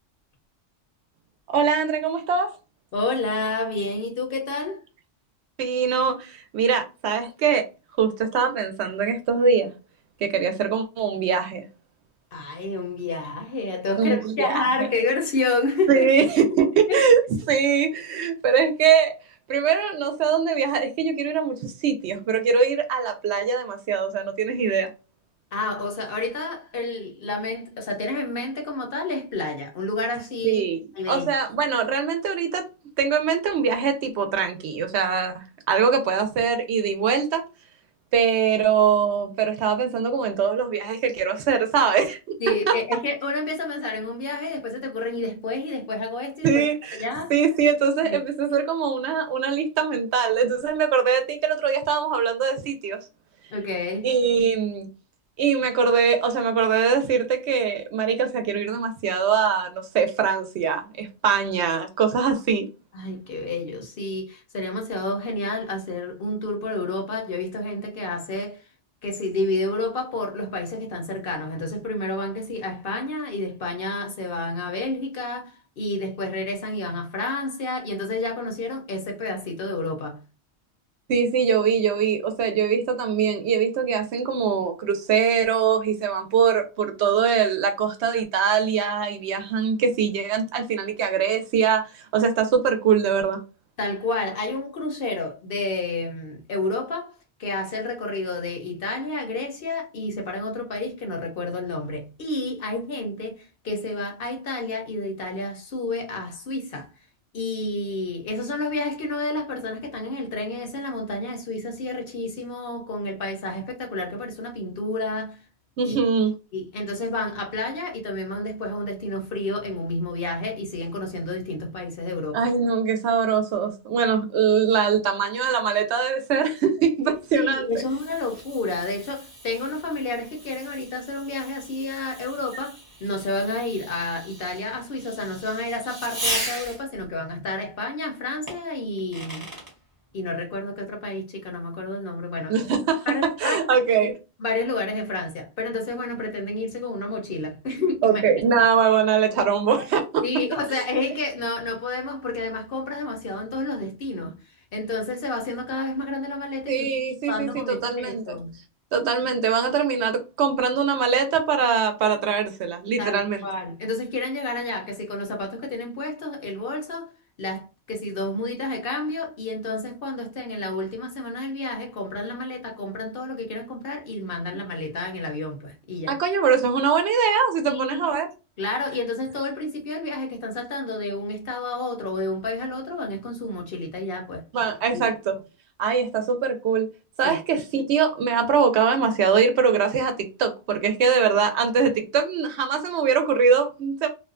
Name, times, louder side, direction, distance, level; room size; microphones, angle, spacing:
voice 1, 1.5-2.6 5.6-7.6 8.0-9.7 10.2-11.6 14.0-14.7 15.9-19.1 19.5-24.9 30.4-30.8 31.1-32.6 33.0-37.4 38.1-42.8 46.4-47.0 47.3-53.0 54.0-54.9 55.4-62.7 81.1-93.4 115.8-116.3 122.3-127.8 142.5-143.1 143.4-144.1 148.0-150.2 156.7-158.4 158.9-163.4 176.1-178.3 184.5-185.4 185.8-186.9 187.2-194.1, right 6 dB, 75° right, 0.8 m, -22 dB
voice 2, 2.9-4.8 12.3-16.1 16.9-17.0 25.5-30.6 31.0-31.3 42.4-46.5 46.9-47.3 48.0-48.2 53.5-54.1 62.9-68.6 69.0-80.2 93.8-97.1 97.4-106.9 107.3-115.4 115.8-116.0 116.5-122.4 127.3-139.5 140.1-142.6 143.1-143.8 144.4-148.3 150.2-154.4 154.7-156.9 157.3-158.6 163.0-167.1 167.4-176.2 177.6-178.1 178.6-184.4 184.9-185.1 187.2-187.4, left 2 dB, 60° left, 0.8 m, -29 dB
Fireworks, 127.1-137.0 138.5-139.7, right 1 dB, 20° right, 0.8 m, -37 dB
2.4 x 2.2 x 2.4 m
omnidirectional pair, 1.2 m